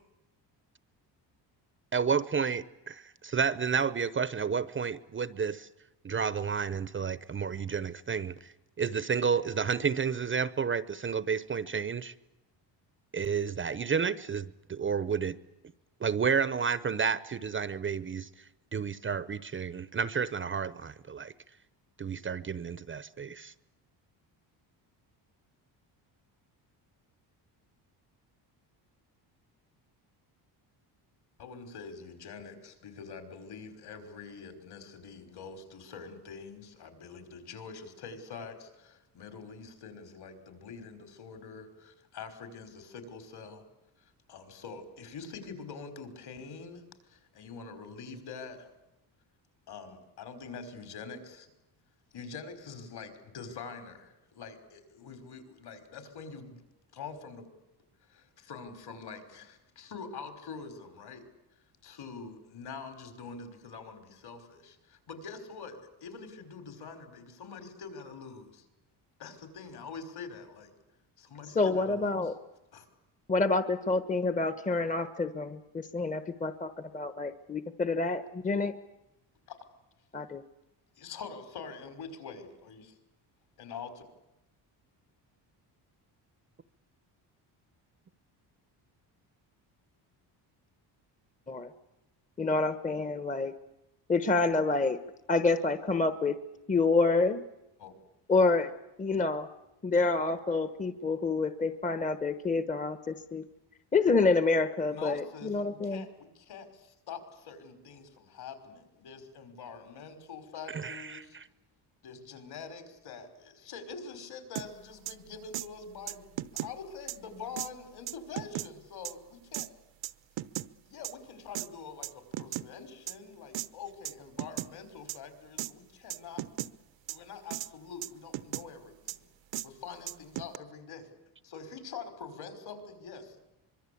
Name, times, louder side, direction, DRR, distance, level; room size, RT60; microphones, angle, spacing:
voice 1, 1.9-5.7 6.0-12.1 13.1-15.4 16.0-18.3 18.7-21.3 22.0-23.5 48.1-48.2 110.7-111.5, right 6 dB, 25° right, 15 dB, 0.8 m, -31 dB
voice 2, 31.4-43.6 44.0-48.7 49.7-51.5 52.1-56.6 56.9-57.5 58.1-61.3 61.8-68.7 69.2-70.7 71.2-72.3 72.7-72.9 79.5-79.6 81.0-82.9 83.6-84.0 97.8-98.0 104.9-111.4 112.0-119.7 120.8-126.5 127.1-129.2 129.6-131.1 131.4-133.4, left 5 dB, 60° left, 9 dB, 5.4 m, -45 dB
voice 3, 71.5-72.3 73.3-78.7 80.1-80.4 91.5-91.7 92.4-93.5 94.1-95.0 95.3-96.4 96.7-97.4 98.3-98.7 99.0-99.5 99.8-103.4 103.9-106.0, left 3 dB, 15° left, 10 dB, 1.1 m, -28 dB
sound 1, 114.6-114.7 115.1-115.2 115.5-115.7 116.1-116.7 117.1-117.2 117.6-117.7 118.1-118.7 119.0-119.1 119.5-119.7 120.0-120.7 121.0-121.1 121.5-121.7 122.0-122.7 123.1-123.2 123.5-123.7 124.1-124.2 124.4-124.7 125.1-125.2 125.6-125.7 126.1-126.7 127.1-127.2 127.5-127.7 128.0-128.7 129.1-129.2 129.5-129.7 130.1-130.6, right 15 dB, 75° right, 1.1 m, -36 dB
25.0 x 23.5 x 8.6 m, 0.94 s
cardioid pair, 135°, 44 cm